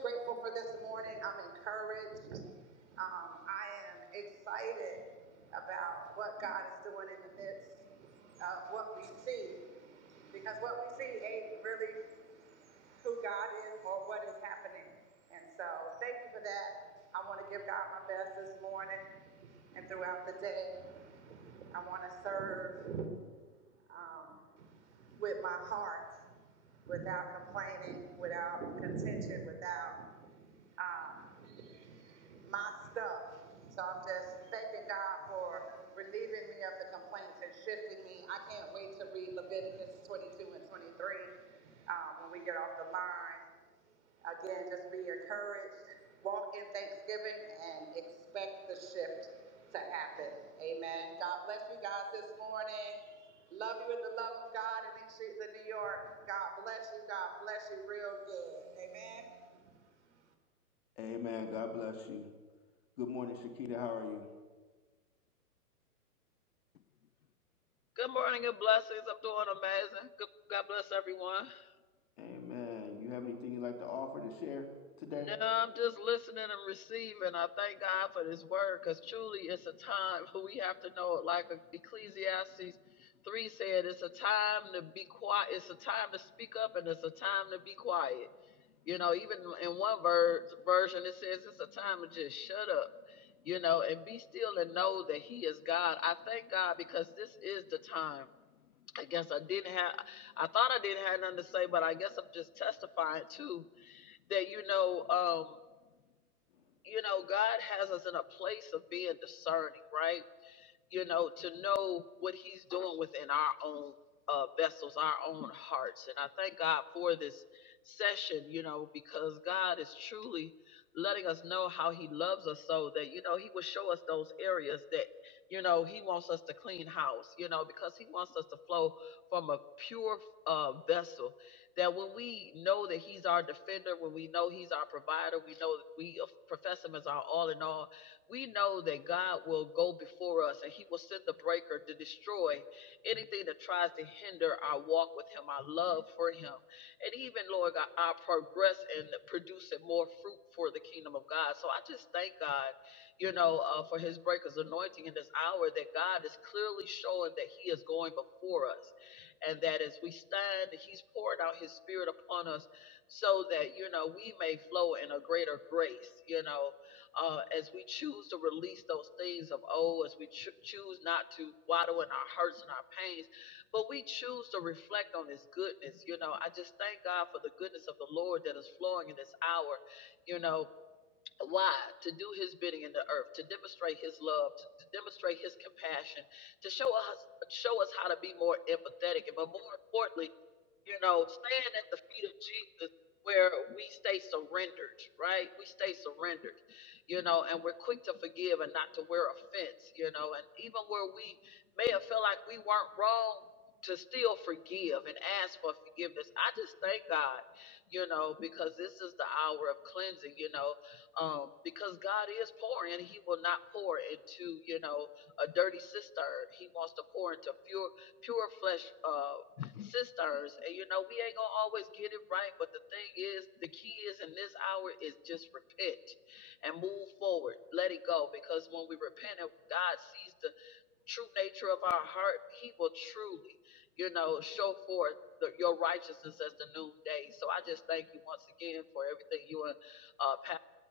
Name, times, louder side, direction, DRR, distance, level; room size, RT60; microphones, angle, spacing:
voice 1, 0.0-15.0 15.3-23.1 23.9-43.4 44.2-59.7, right 6 dB, 45° right, 7 dB, 4.3 m, -42 dB
voice 2, 61.0-62.3 63.0-64.3 72.2-74.7 75.0-75.3, left 7 dB, 40° left, 6 dB, 3.1 m, -40 dB
voice 3, 68.0-71.7 75.3-82.7 83.0-88.3 88.9-98.3 98.9-105.6 106.8-113.9 114.3-130.2 130.5-177.3 177.6-180.7 181.4-184.7 184.9-187.2 187.5-190.3 190.9-192.9 193.3-203.4 203.8-211.5 211.8-215.1 215.4-222.5 222.9-225.5 225.8-226.0 226.3-230.8 231.1-235.1 235.4-240.6, left 10 dB, 65° left, 19 dB, 0.7 m, -36 dB
21.5 x 17.5 x 8.5 m, 1.4 s
hypercardioid pair, 160°, 46 cm